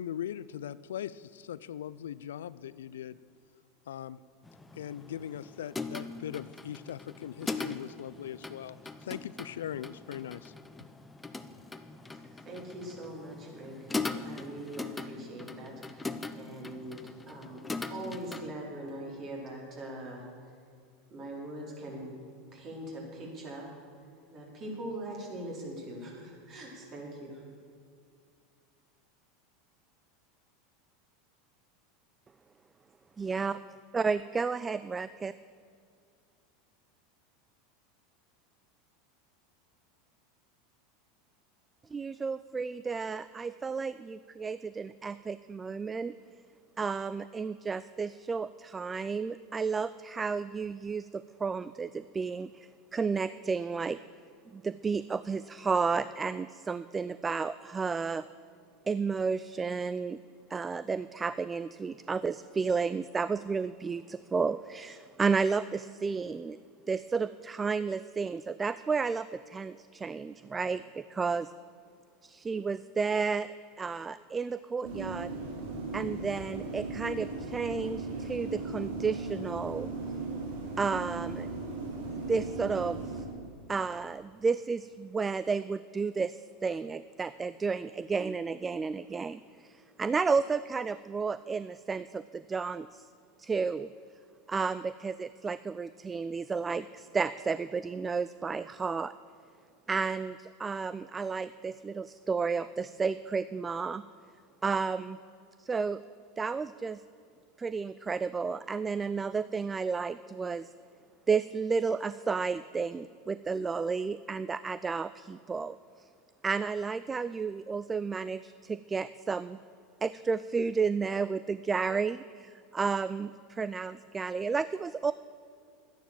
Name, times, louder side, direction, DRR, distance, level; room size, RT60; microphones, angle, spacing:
voice 1, 0.0-3.2 3.9-4.2 4.7-10.5, left 10 dB, 80° left, 18 dB, 0.3 m, -40 dB
Window hits by wind, 4.4-18.5, left 3 dB, 10° left, 0.8 m, -41 dB
voice 2, 12.4-17.6 17.9-20.2 21.1-22.1 22.5-23.7 24.3-27.4, right 1 dB, 40° right, -2 dB, 4.3 m, -42 dB
voice 3, 33.2-33.6 33.9-35.3 41.9-46.1 46.8-54.0 54.5-58.2 58.9-60.2 60.5-66.6 66.9-71.5 72.2-73.5 73.8-75.3 75.9-79.9 80.8-81.5 82.3-83.0 83.7-93.0 93.4-93.9 94.5-99.1 99.9-104.0 104.6-105.2 105.6-106.0 106.4-107.0 107.6-110.7 111.3-115.8 116.4-119.6 120.0-125.1, right 5 dB, 20° right, 15 dB, 0.3 m, -32 dB
sound 1, 74.8-83.2, right 3 dB, 70° right, 2.6 m, -37 dB
11.5 x 10.0 x 7.5 m, 2.4 s
hypercardioid pair, 90°, 0 cm